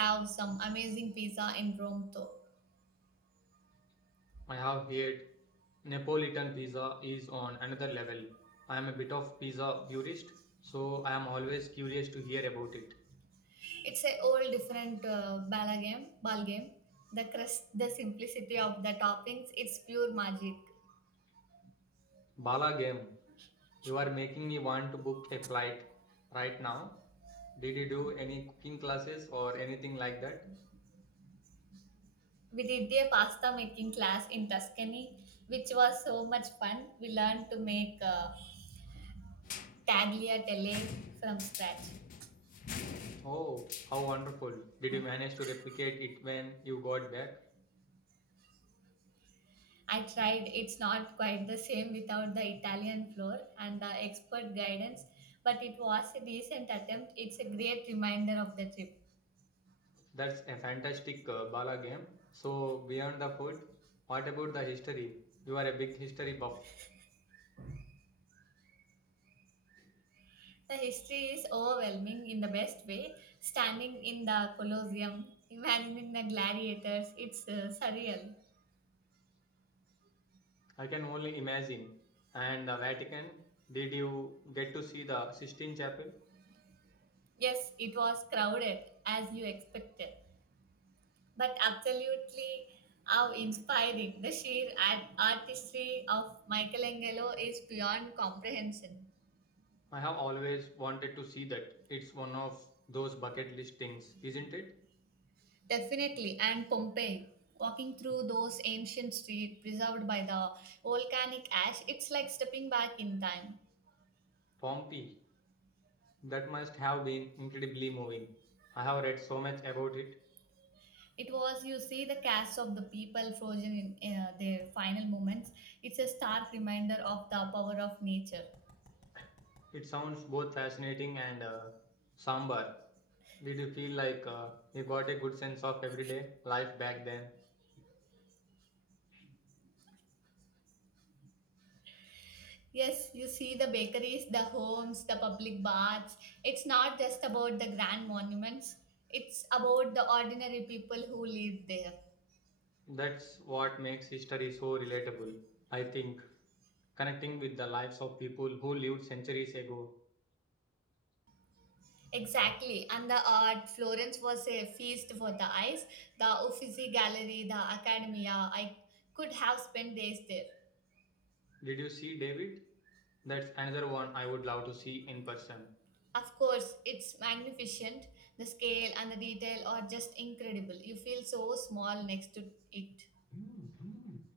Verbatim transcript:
have some amazing pizza in Rome though. I have heard Neapolitan pizza is on another level. I am a bit of pizza purist, so I am always curious to hear about it. It's a whole different uh, ball game. Ball game. The crust, the simplicity of the toppings, it's pure magic. Bala game, you are making me want to book a flight right now. Did you do any cooking classes or anything like that? We did a pasta making class in Tuscany, which was so much fun. We learned to make uh, tagliatelle from scratch. Oh, how wonderful. Did you manage to replicate it when you got back? I tried. It's not quite the same without the Italian floor and the expert guidance, but it was a decent attempt. It's a great reminder of the trip. That's a fantastic uh, Bala game. So, beyond the food, what about the history? You are a big history buff. The history is overwhelming in the best way. Standing in the Colosseum, imagining the gladiators, it's uh, surreal. I can only imagine. And the Vatican, did you get to see the Sistine Chapel? Yes, it was crowded as you expected, but absolutely how inspiring. The sheer art- artistry of Michelangelo is beyond comprehension. I have always wanted to see that. It's one of those bucket list things, isn't it? Definitely, and Pompeii. Walking through those ancient streets preserved by the volcanic ash, it's like stepping back in time. Pompeii, that must have been incredibly moving. I have read so much about it. It was, you see the cast of the people frozen in uh, their final moments. It's a stark reminder of the power of nature. It sounds both fascinating and uh, somber. Did you feel like uh, you got a good sense of everyday life back then? Yes, you see the bakeries, the homes, the public baths. It's not just about the grand monuments, it's about the ordinary people who live there. That's what makes history so relatable, I think. Connecting with the lives of people who lived centuries ago. Exactly, and the art, Florence was a feast for the eyes. The Uffizi Gallery, the Academia, I could have spent days there. Did you see David? That's another one I would love to see in person. Of course, it's magnificent. The scale and the detail are just incredible. You feel so small next to it.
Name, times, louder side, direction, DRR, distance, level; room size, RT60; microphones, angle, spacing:
voice 1, 0.0-2.4 13.6-16.7 17.1-20.6 23.8-23.9 27.2-27.6 28.0-28.1 32.5-35.2 35.5-39.1 39.9-40.9 41.2-41.9 44.9-45.0 45.4-45.6 49.9-54.9 55.4-58.9 67.6-67.8 70.4-78.3 87.4-88.8 89.0-90.1 91.4-92.6 93.1-99.1 105.7-107.3 107.6-113.6 121.2-128.4 133.3-133.4 141.9-148.7 149.1-151.9 162.1-168.7 169.2-170.4 176.1-178.0 178.4-182.8, right 5 dB, 50° right, 7 dB, 0.5 m, -35 dB
voice 2, 4.5-5.2 5.8-8.3 8.7-10.2 10.6-12.8 22.4-23.1 23.8-25.8 26.3-26.9 27.6-30.4 43.2-47.3 60.1-62.1 62.3-63.6 64.1-65.1 65.5-66.5 80.8-81.9 82.3-83.3 83.7-86.1 99.9-101.6 101.9-102.6 102.9-104.7 114.6-115.1 116.2-118.3 118.7-120.1 129.1-129.3 129.7-131.7 132.2-132.7 133.4-137.3 152.9-155.4 155.7-156.3 157.0-159.9 171.6-172.5 173.2-175.7 183.3-184.2, equal, 20° left, 4 dB, 0.8 m, -39 dB
sound 1, 39.5-44.4, left 6 dB, 45° left, 0.3 m, -46 dB
sound 2, 124.6-124.7 125.3-125.6 126.3-126.4 127.1-127.4 128.3-129.7, equal, 70° left, 1.4 m, -60 dB
7.3 x 6.9 x 2.7 m, 0.66 s
head